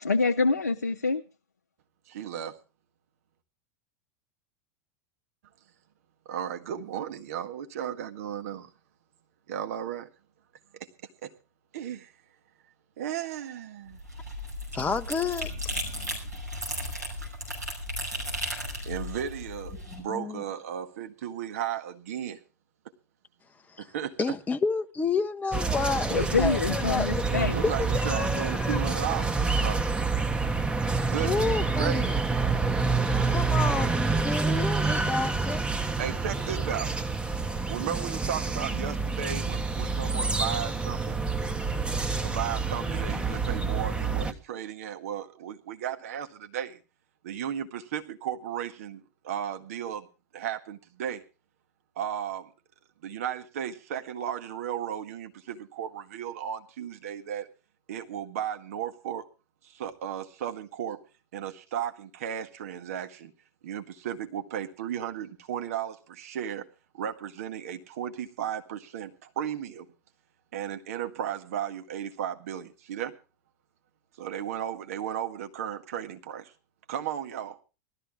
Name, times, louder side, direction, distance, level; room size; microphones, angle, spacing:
voice 1, 0.0-1.2 26.1-27.6, left 4 dB, 80° left, 0.7 m, -26 dB
voice 2, 2.1-2.6 6.3-8.7 9.5-10.1 11.2-11.3 11.7-12.1 13.0-14.0 18.9-22.4 23.8-24.4 27.3-29.8 31.1-32.0 36.0-36.9 37.7-41.2 42.2-46.8 47.2-50.1 50.3-51.2 52.0-52.5 53.0-57.5 57.9-59.3 59.6-61.0 61.3-63.3 63.6-66.7 66.9-69.9 70.5-73.1 74.2-76.5 76.9-77.6, right 9 dB, 60° right, 1.7 m, -35 dB
sound 1, 13.9-20.0, equal, 85° right, 5.4 m, -35 dB
voice 3, 14.7-15.5 19.9-20.4 23.7-23.9 24.2-28.8 31.2-32.2 33.3-35.6, left 4 dB, 15° left, 0.8 m, -30 dB
sound 2, 25.5-44.3, right 4 dB, 10° right, 1.2 m, -28 dB
19.0 x 13.0 x 3.7 m
figure-of-eight pair, 85°, 9 cm